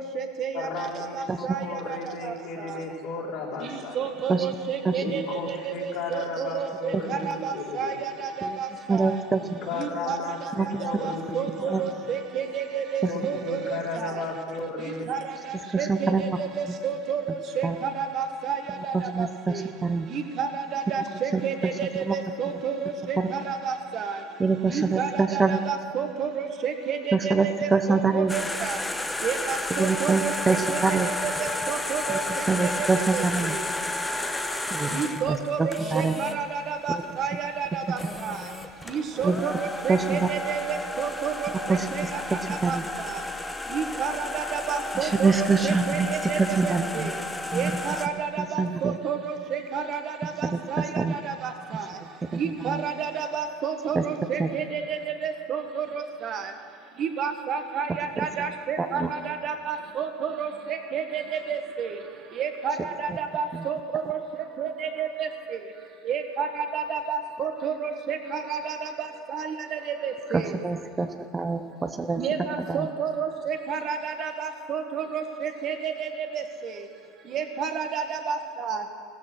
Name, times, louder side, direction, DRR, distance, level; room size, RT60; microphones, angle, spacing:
voice 1, 0.0-2.8 3.6-9.3 9.7-14.2 14.8-24.2 24.5-47.2 47.5-56.5 57.0-62.0 62.3-64.2 64.6-65.7 66.0-66.5 66.7-70.6 71.7-71.8 72.1-76.9 77.2-78.9, right 6 dB, 45° right, 5 dB, 1.6 m, -31 dB
voice 2, 0.5-4.2 5.0-8.0 9.4-11.9 13.1-15.0, left 3 dB, 65° left, -2 dB, 3.6 m, -34 dB
voice 3, 8.9-9.4 10.6-10.7 11.7-11.8 15.9-16.2 17.6-17.8 18.9-19.3 19.8-20.1 21.3-21.4 22.1-22.2 23.2-23.3 24.4-25.6 27.1-28.3 29.8-30.6 30.8-31.1 32.5-33.6 34.7-35.0 35.3-35.4 35.9-36.1 36.9-37.0 39.2-39.4 39.9-40.3 41.7-41.9 42.6-42.8 45.0-46.1 46.4-47.1 47.5-47.7 48.4-49.0 50.4-50.6 51.0-51.1 52.3-52.4 52.7-52.8 54.0-54.1 54.4-54.5 59.0-59.1 70.3-71.1 71.3-72.2 72.7-72.8, right 4 dB, 20° right, 8 dB, 0.7 m, -24 dB
sound 1, 28.3-36.4 37.7-37.8 38.0-48.1, left 2 dB, 10° left, 0.9 m, -32 dB
15.0 x 14.0 x 6.2 m, 2.4 s
supercardioid pair, 100°, 0 cm